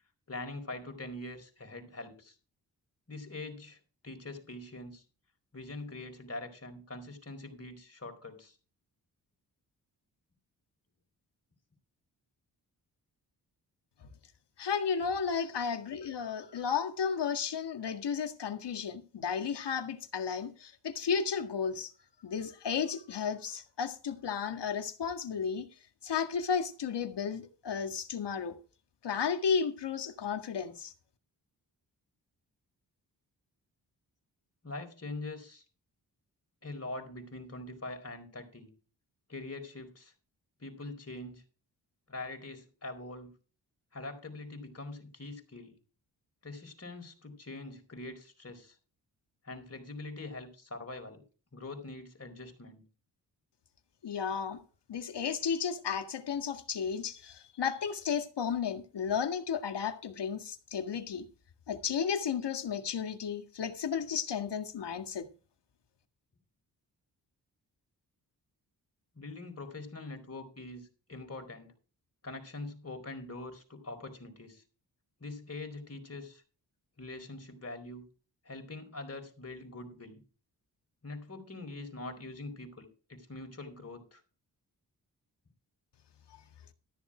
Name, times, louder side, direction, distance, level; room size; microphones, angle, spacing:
voice 1, 0.3-2.3 3.1-3.8 4.0-5.0 5.5-8.6 34.6-35.6 36.6-38.7 39.3-40.1 40.6-41.4 42.1-43.3 43.9-45.8 46.4-48.8 49.4-51.2 51.5-52.8 69.1-71.7 72.2-74.6 75.2-76.4 77.0-78.0 78.4-80.2 81.0-84.2, left 2 dB, 35° left, 4.6 m, -43 dB
voice 2, 14.6-21.9 22.2-25.7 26.0-28.6 29.0-30.9 54.0-54.6 54.9-61.3 61.7-65.3, left 6 dB, 70° left, 1.9 m, -33 dB
14.0 x 7.2 x 5.0 m
supercardioid pair, 45°, 43 cm